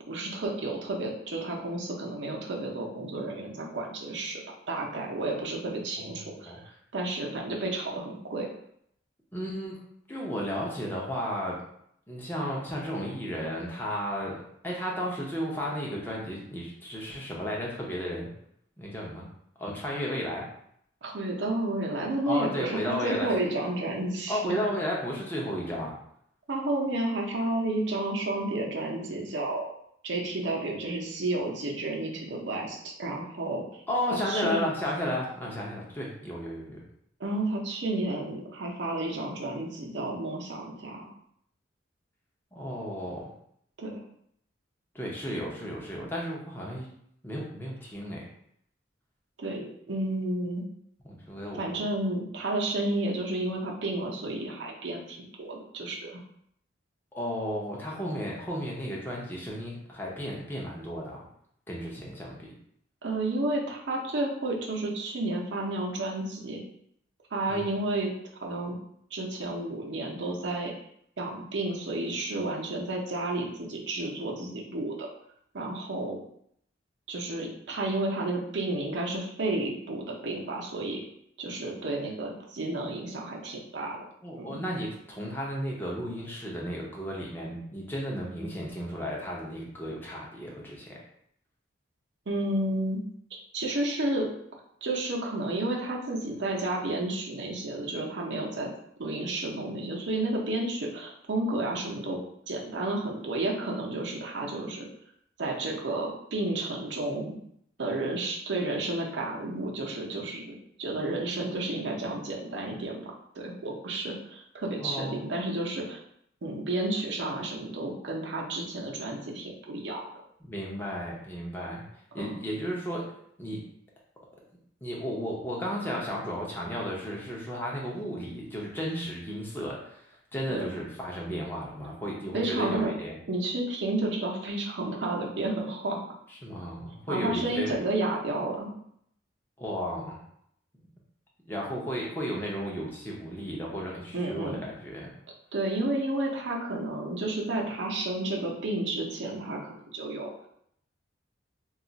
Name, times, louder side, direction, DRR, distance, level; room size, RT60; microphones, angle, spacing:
voice 1, 0.1-4.4 4.7-6.5 6.9-8.5 21.0-24.4 26.5-29.7 30.0-33.6 34.3-34.6 37.2-41.1 43.8-44.0 49.4-50.6 51.6-56.2 63.0-66.6 67.3-68.1 68.4-68.8 69.1-70.7 71.2-75.1 75.5-76.2 77.1-81.0 81.4-84.0 84.3-84.6 92.3-93.0 93.5-94.3 94.8-98.7 99.0-102.2 102.5-104.9 105.4-107.4 107.8-116.0 116.4-120.1 122.2-122.4 130.5-130.6 132.3-132.9 133.3-136.0 137.1-138.7 144.1-144.6 145.5-150.3, right 2 dB, 70° right, -2 dB, 0.7 m, -31 dB
voice 2, 6.0-6.6 9.3-9.8 10.1-11.6 12.1-18.3 18.8-19.3 19.6-20.5 22.2-23.4 24.3-25.9 33.9-36.8 42.5-43.3 44.9-46.9 47.2-48.3 51.0-51.8 57.1-61.2 61.7-62.5 67.5-67.7 84.2-91.0 114.8-115.3 120.4-121.9 122.1-123.1 123.4-123.6 124.8-133.2 136.3-137.8 139.6-140.2 141.5-145.1, equal, 10° left, -3 dB, 0.6 m, -34 dB
2.4 x 2.3 x 3.9 m, 0.70 s
head